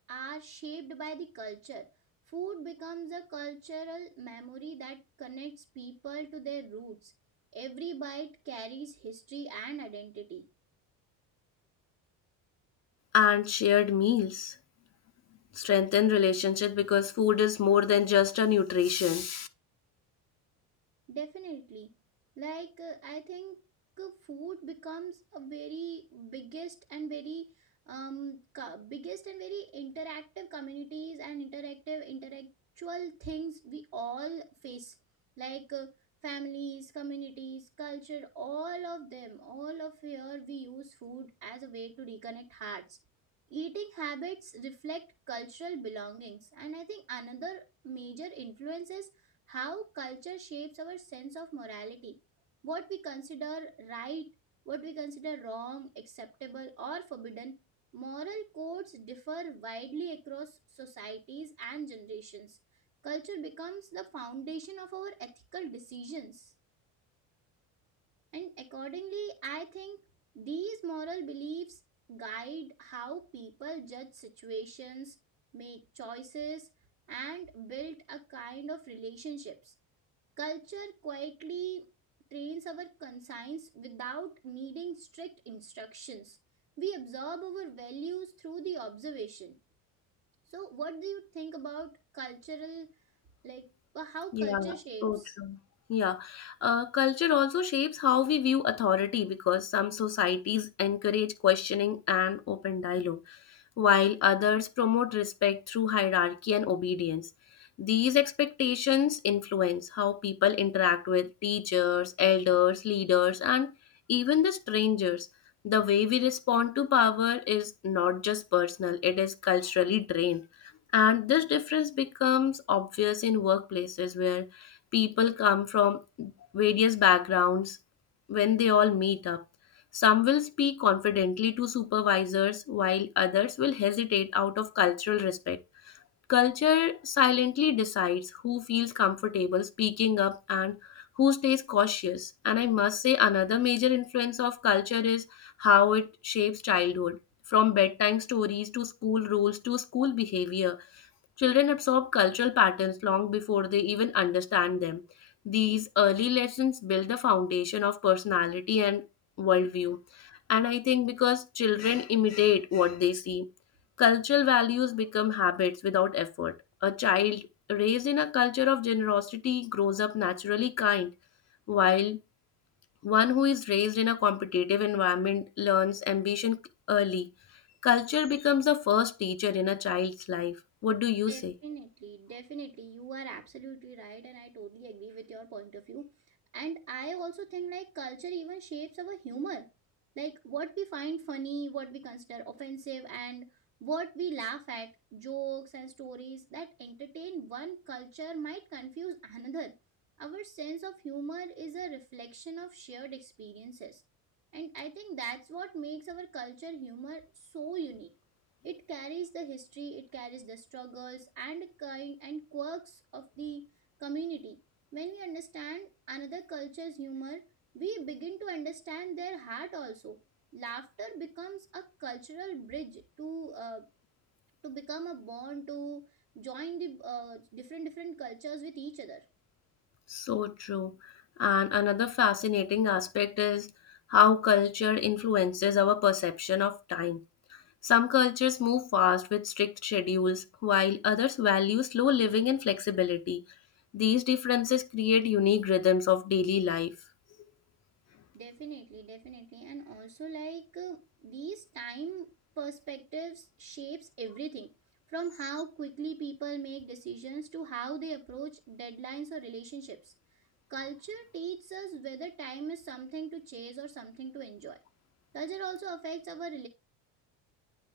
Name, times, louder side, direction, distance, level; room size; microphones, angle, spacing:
voice 1, 0.1-1.9 2.3-7.1 7.5-10.5 21.1-21.9 22.4-23.6 24.0-32.5 32.8-34.9 35.4-35.9 36.2-43.0 43.5-49.1 49.5-52.1 52.6-54.3 54.6-57.5 57.9-62.6 63.0-66.5 68.3-70.0 70.3-71.8 72.1-75.1 75.5-76.7 77.1-79.7 80.4-81.9 82.3-86.4 86.8-89.6 90.5-92.9 93.4-93.7 93.9-95.3 181.3-186.1 186.5-189.7 190.1-193.5 193.8-199.7 200.2-204.0 204.5-208.1 208.6-213.6 214.0-214.6 214.9-217.4 217.7-220.2 220.5-223.9 224.6-226.0 226.3-229.2 248.3-252.3 252.6-254.7 255.1-260.1 260.7-264.8 265.3-266.7, right 6 dB, 50° right, 1.7 m, -40 dB
voice 2, 13.1-14.5 15.6-19.5 94.3-94.7 95.0-95.6 95.9-103.4 103.8-107.3 107.8-113.7 114.1-115.3 115.6-120.4 120.9-127.8 128.3-129.4 129.9-135.6 136.3-147.2 147.5-150.8 151.4-155.0 155.4-159.0 159.4-163.5 164.0-166.5 166.8-171.1 171.7-172.2 173.0-176.6 176.9-177.3 177.8-180.5 180.8-181.5 230.1-231.1 231.4-233.7 234.1-237.2 237.8-243.4 243.9-246.9, left 9 dB, 40° left, 0.7 m, -26 dB
9.3 x 3.3 x 5.0 m
supercardioid pair, 95°, 41 cm